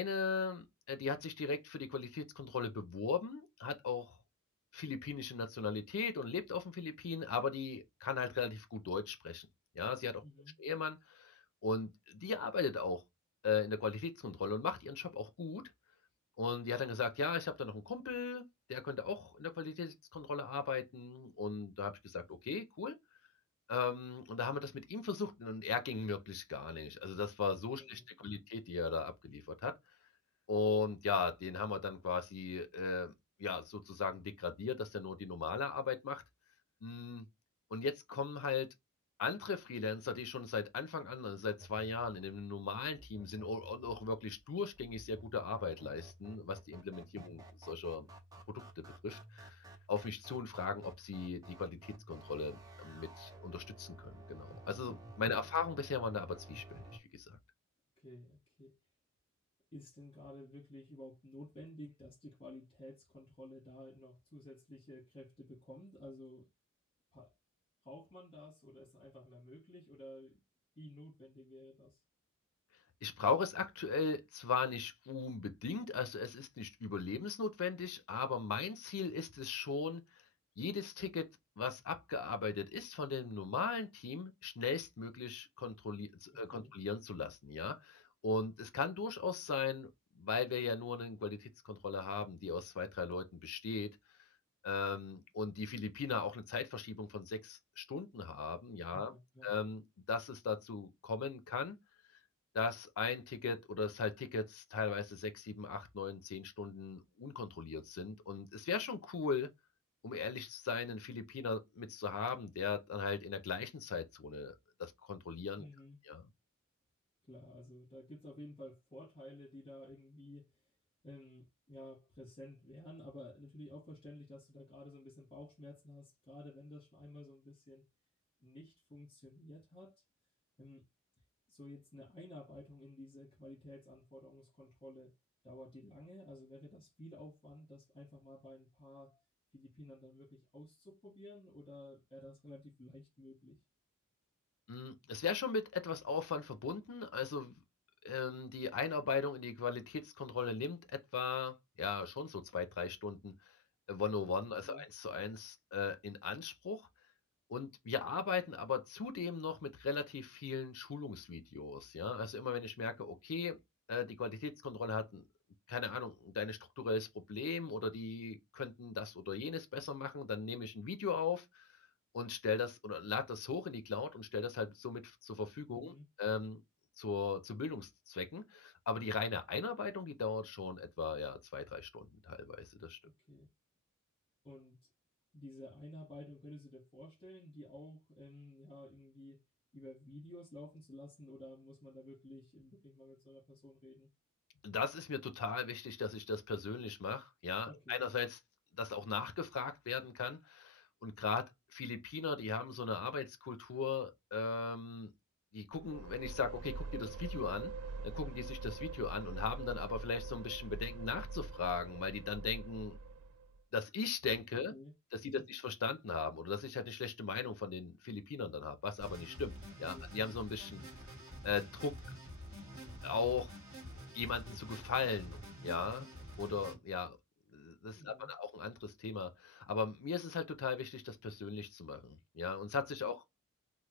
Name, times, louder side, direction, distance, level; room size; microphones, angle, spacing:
voice 1, 0.0-4.1 4.7-9.5 9.8-10.2 10.6-13.0 13.4-15.6 16.4-23.0 23.7-29.7 30.5-33.1 33.4-36.2 36.8-37.3 37.7-38.7 39.2-48.1 48.5-49.6 49.9-57.4 73.0-80.0 80.6-81.3 81.6-89.9 90.2-93.9 94.6-99.1 99.4-99.8 100.1-101.8 102.5-109.5 110.0-115.7 116.1-116.2 144.7-147.5 148.0-153.3 153.9-156.8 157.5-163.6 163.9-165.2 165.7-171.7 172.1-176.6 177.0-183.0 194.6-198.4 198.8-205.1 205.5-207.7 208.0-213.0 213.7-214.7 215.1-219.5 219.8-220.8 221.4-222.0 223.0-223.5 224.1-226.1 226.4-227.2 227.5-233.2, left 5 dB, 70° left, 0.4 m, -38 dB
voice 2, 10.2-10.5 27.8-28.4 55.2-55.6 58.0-58.8 59.7-66.5 67.1-67.3 67.8-70.4 70.8-72.0 86.5-86.7 98.9-99.5 115.6-116.0 117.3-120.4 121.0-127.9 128.4-130.0 130.6-130.8 131.5-135.1 135.4-139.2 139.5-143.6 154.6-154.8 175.7-176.0 183.0-183.5 184.4-184.8 185.3-189.4 189.7-194.1 197.7-198.0 214.7-214.9 219.9-220.0 227.9-228.3, left 1 dB, 25° left, 1.3 m, -53 dB
sound 1, 41.6-57.0, right 2 dB, 15° right, 0.4 m, -55 dB
sound 2, 205.7-213.6, right 4 dB, 85° right, 0.3 m, -44 dB
sound 3, 219.0-226.7, equal, 30° right, 1.8 m, -49 dB
3.2 x 2.1 x 3.0 m
head